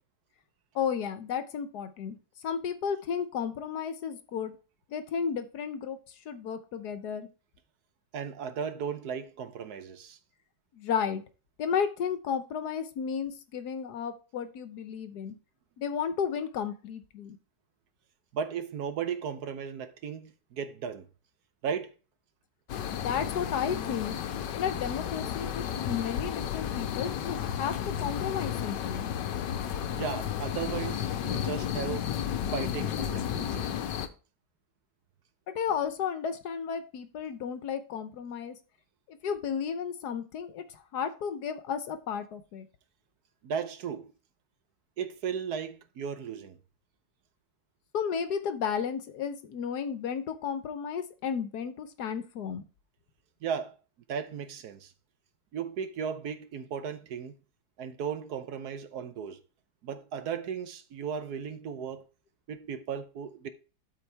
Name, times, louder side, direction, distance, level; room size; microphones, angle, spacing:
voice 1, 0.7-2.2 2.4-4.5 4.9-6.0 6.3-7.3 10.7-11.2 11.6-15.4 15.8-17.4 23.0-24.1 24.5-29.1 35.5-38.6 39.1-42.7 47.9-52.6, left 7 dB, 70° left, 1.4 m, -33 dB
voice 2, 8.1-10.2 18.3-21.1 21.6-21.9 29.9-32.1 32.5-33.7 43.4-44.1 45.0-46.6 53.4-53.7 54.1-54.9 55.5-57.4 57.8-59.4 59.8-62.0 62.5-63.5, right 7 dB, 70° right, 1.3 m, -35 dB
sound 1, 22.7-34.1, left 9 dB, 90° left, 1.4 m, -33 dB
12.5 x 4.6 x 3.4 m
omnidirectional pair, 1.8 m